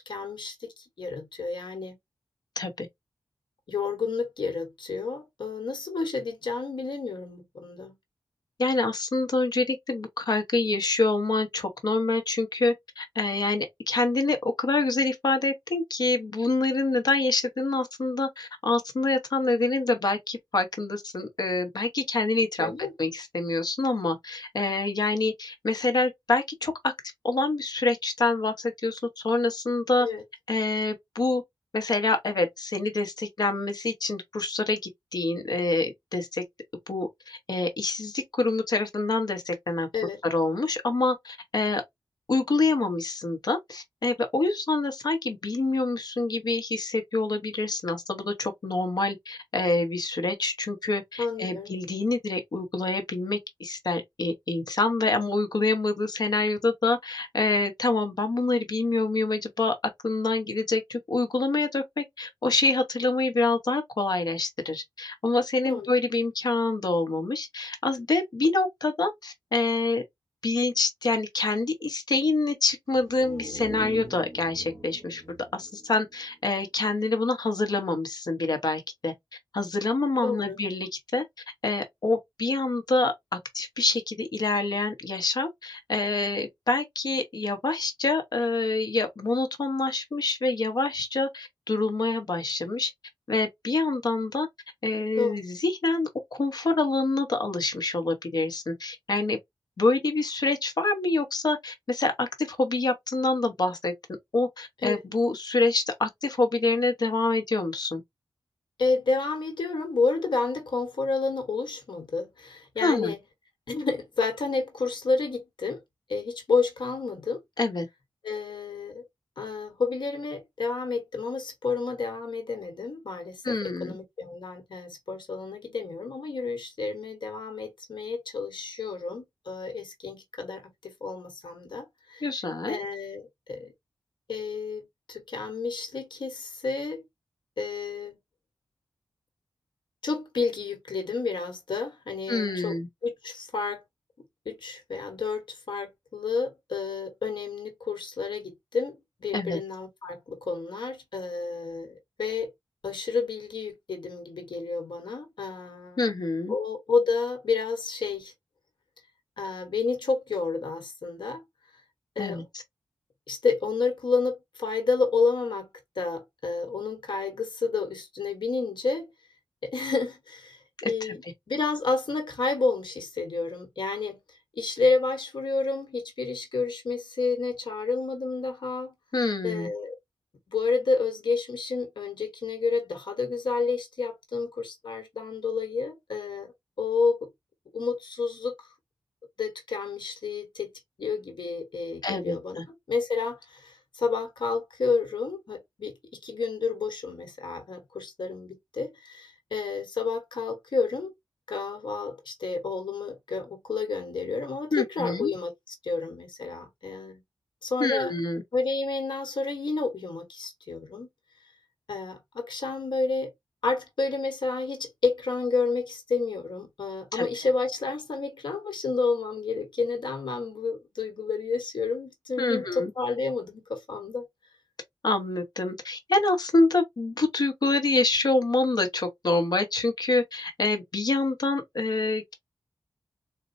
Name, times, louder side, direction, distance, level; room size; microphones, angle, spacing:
voice 1, 0.0-2.0 3.7-7.9 22.6-22.9 30.0-30.2 39.9-40.2 51.2-51.7 65.6-65.9 80.2-80.6 95.1-95.4 104.8-105.0 108.8-113.2 113.7-115.8 116.1-117.4 118.2-119.0 119.4-132.3 132.7-133.7 134.3-137.0 137.6-138.1 140.0-142.8 143.0-143.8 144.4-152.5 152.8-156.0 156.5-158.3 159.4-161.4 162.2-162.5 163.3-165.7 165.9-169.1 169.6-171.2 171.5-174.2 174.6-178.9 179.4-180.0 180.5-186.5 186.8-187.3 187.7-188.7 189.4-190.7 191.0-192.6 192.9-195.9 196.2-201.1 201.5-207.2 207.6-208.1 208.5-211.1 211.9-213.3 213.6-224.3, left 4 dB, 75° left, 1.2 m, -30 dB
voice 2, 2.6-2.9 8.6-26.9 27.2-30.1 30.5-31.4 31.7-34.8 35.1-36.4 36.9-39.9 40.3-41.8 42.3-59.7 60.0-70.0 70.4-75.2 75.5-79.1 79.5-81.2 81.6-92.9 93.3-94.5 94.8-96.1 96.4-99.4 99.8-103.9 104.3-108.0 112.8-113.1 117.6-117.9 123.4-124.0 132.2-132.8 142.3-142.9 149.3-149.6 156.0-156.5 162.2-162.6 170.8-171.1 179.1-179.7 192.0-192.6 204.7-205.3 207.8-208.4 217.1-217.2 222.4-222.9 225.0-232.3, left 3 dB, 55° left, 0.8 m, -26 dB
sound 1, 72.9-76.6 77.0-77.1, right 1 dB, 40° right, 1.4 m, -42 dB
4.1 x 2.2 x 2.6 m
wide cardioid pair, 110°, 8 cm